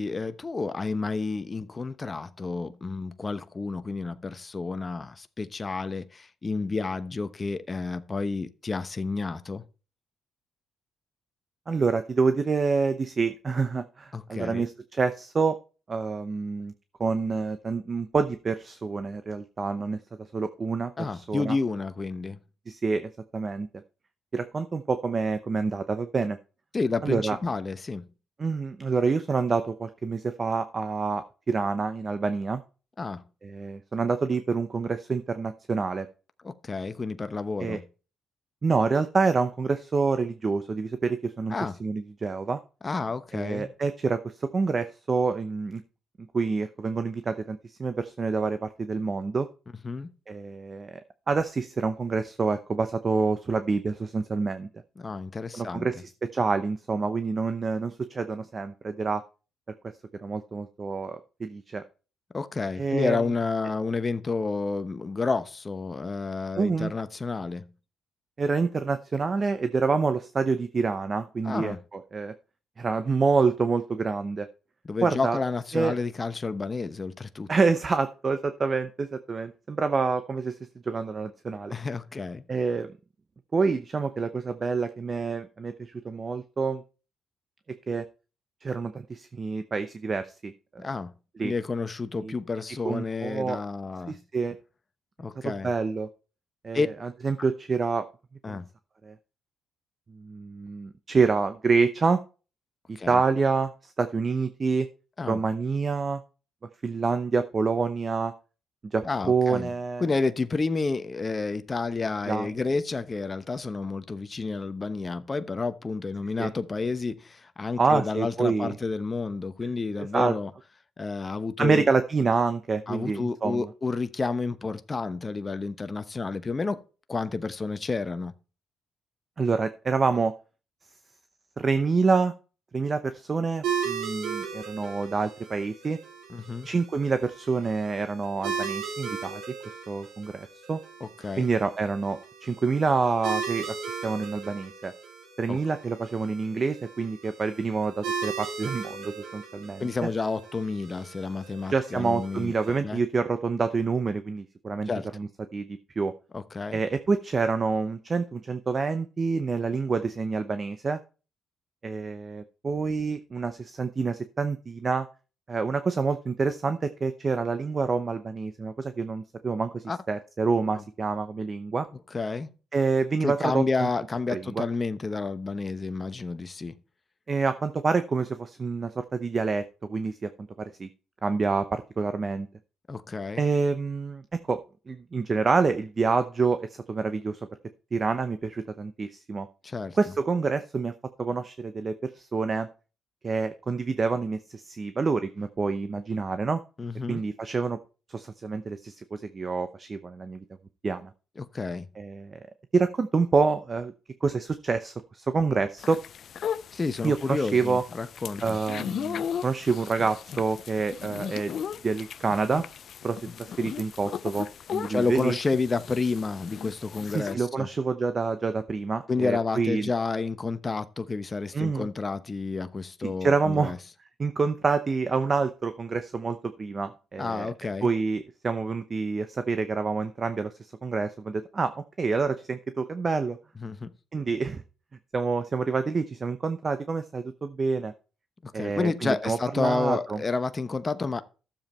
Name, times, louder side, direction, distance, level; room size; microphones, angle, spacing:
voice 1, 0.0-9.6 14.1-14.7 21.0-22.4 26.7-28.1 33.0-33.2 36.4-37.8 41.5-41.8 42.8-43.7 49.8-50.1 55.0-55.9 62.3-67.7 71.4-71.8 74.8-77.5 81.7-82.4 90.8-91.1 91.4-94.2 95.2-95.7 96.7-96.9 98.4-98.7 102.9-103.2 105.2-105.4 109.0-109.7 110.0-120.5 121.0-121.9 122.9-126.8 127.1-128.4 136.3-136.7 141.0-141.5 145.5-145.6 149.8-152.5 152.8-153.0 154.9-155.1 156.3-156.8 169.9-170.0 170.8-170.9 172.1-172.5 173.2-176.7 182.9-183.4 189.6-190.0 196.8-197.2 201.4-201.9 206.7-208.6 214.9-217.7 219.1-223.8 227.2-227.9 233.6-233.9 238.4-241.2, left 4 dB, 30° left, 0.9 m, -30 dB
voice 2, 11.7-15.6 15.9-16.7 17.0-20.0 20.3-21.6 22.7-23.7 24.3-26.4 27.0-27.4 28.4-32.6 33.4-36.1 37.6-37.8 38.6-42.6 43.3-45.8 46.3-49.5 50.3-51.0 51.3-54.7 55.5-59.2 60.2-61.8 62.8-63.2 66.5-66.9 68.4-72.3 72.8-74.5 75.0-75.4 75.7-75.9 77.5-80.6 80.8-81.7 82.5-82.9 83.5-86.8 87.7-88.1 88.6-90.5 91.4-91.5 92.2-92.3 92.8-93.6 94.1-94.6 95.4-96.1 96.6-98.0 98.5-98.6 99.0-99.1 100.1-102.2 102.9-104.9 105.3-106.2 106.8-108.3 108.9-110.1 112.3-112.5 116.4-116.5 117.8-118.8 120.0-120.3 121.6-123.7 129.4-130.3 131.6-132.3 132.7-136.0 136.6-139.6 139.9-140.8 141.4-144.9 145.4-150.1 151.7-156.1 156.7-161.0 161.8-165.1 165.5-171.9 172.7-173.9 174.3-174.6 177.3-180.9 181.2-182.5 183.4-184.2 184.5-184.6 184.9-187.5 187.9-189.5 190.0-190.9 191.2-192.7 193.2-196.6 197.1-197.8 198.1-200.4 200.8-201.1 202.0-202.4 202.7-203.9 204.2-206.0 207.0-207.8 208.4-211.5 211.8-212.6 213.0-215.4 217.1-219.9 221.5-221.9 223.0-223.7 224.2-227.5 227.8-233.4 234.1-234.6 235.1-237.9 238.5-240.2, right 4 dB, 35° right, 0.8 m, -27 dB
sound 1, 133.6-152.8, right 6 dB, 85° right, 2.8 m, -37 dB
sound 2, 205.8-217.3, left 8 dB, 60° left, 0.4 m, -37 dB
12.5 x 7.4 x 4.3 m
cardioid pair, 90°, 0 cm